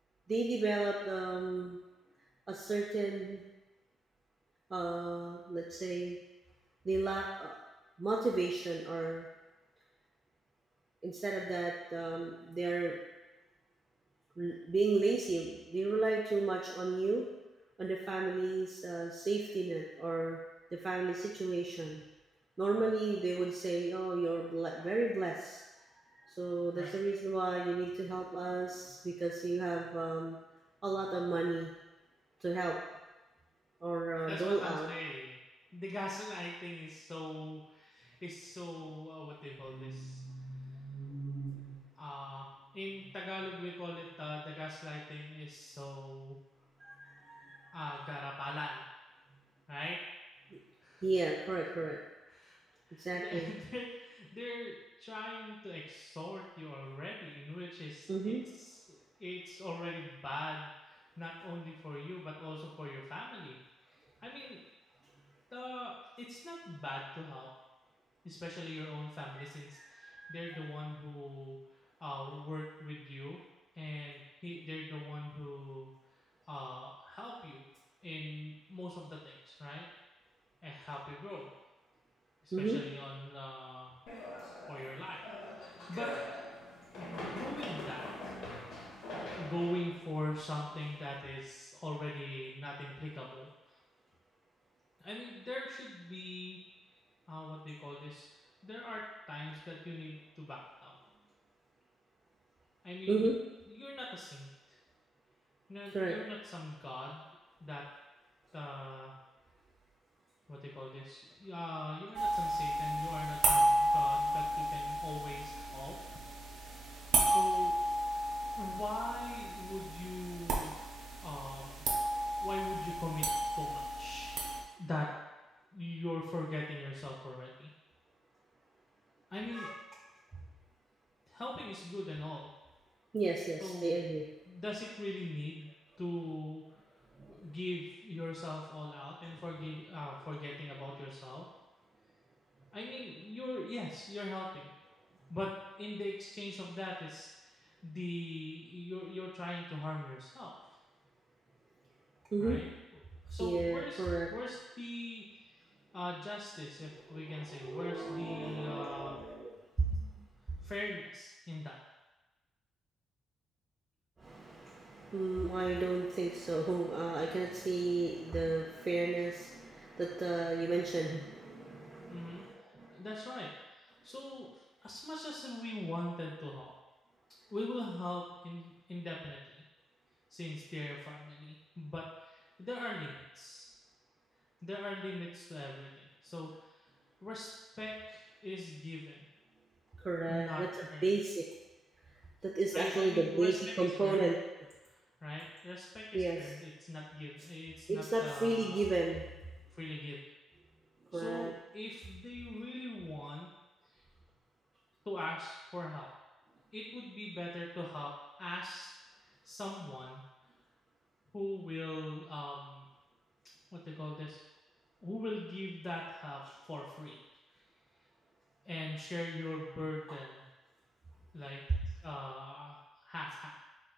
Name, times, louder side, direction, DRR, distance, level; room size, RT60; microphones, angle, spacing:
voice 1, 0.3-1.8 2.5-3.4 4.7-6.2 6.8-7.6 8.0-9.3 11.0-13.0 14.4-17.2 17.8-20.4 20.7-22.0 22.6-25.6 26.1-30.4 30.8-31.7 32.4-32.8 33.8-34.9 39.6-41.8 46.8-46.9 47.2-47.6 50.5-50.6 51.0-52.0 53.0-53.5 58.1-58.4 70.0-70.6 82.5-82.8 103.1-103.3 105.9-106.2 129.5-129.7 133.1-134.2 137.2-137.3 152.3-152.6 153.4-154.3 157.1-160.3 164.2-173.0 190.0-191.4 192.4-194.4 196.1-196.4 197.9-199.3 201.1-201.5, right 3 dB, 30° right, -2 dB, 0.4 m, -34 dB
voice 2, 34.3-35.4 35.7-40.2 42.0-46.4 47.7-48.8 49.7-50.0 50.8-51.1 52.3-52.6 52.9-63.6 63.9-64.6 65.5-67.5 68.2-73.4 73.7-75.9 76.5-77.6 78.0-79.9 80.6-81.5 82.4-84.0 84.7-85.2 85.6-86.5 86.9-88.3 89.4-93.8 95.0-96.6 97.3-98.3 98.6-101.0 102.8-103.3 103.7-104.8 105.7-107.3 107.6-107.9 108.5-109.1 110.5-116.2 116.6-116.9 117.2-117.8 118.6-120.8 121.2-121.8 122.4-124.4 124.8-125.2 125.7-127.7 129.3-129.7 131.3-132.5 133.6-134.0 134.5-136.8 137.3-141.5 142.7-144.7 145.3-150.5 152.4-152.7 153.3-155.6 155.9-159.2 160.6-161.8 172.1-176.7 177.5-179.4 180.3-183.8 184.6-186.9 187.2-189.3 190.3-191.1 192.7-194.3 195.2-198.8 199.7-200.2 201.1-203.5 203.9-204.0 205.1-206.1 206.7-208.9 209.2-210.3 211.3-212.9 213.7-214.4 215.0-217.2 217.5-217.6 218.6-220.4 221.3-221.6 222.0-223.5, left 1 dB, 30° left, -3 dB, 0.5 m, -43 dB
sound 1, 84.1-91.1, left 1 dB, 75° left, 0.7 m, -44 dB
sound 2, 112.2-124.6, right 1 dB, 85° right, 0.5 m, -33 dB
3.5 x 3.4 x 2.2 m, 1.1 s
cardioid pair, 90°, 0 cm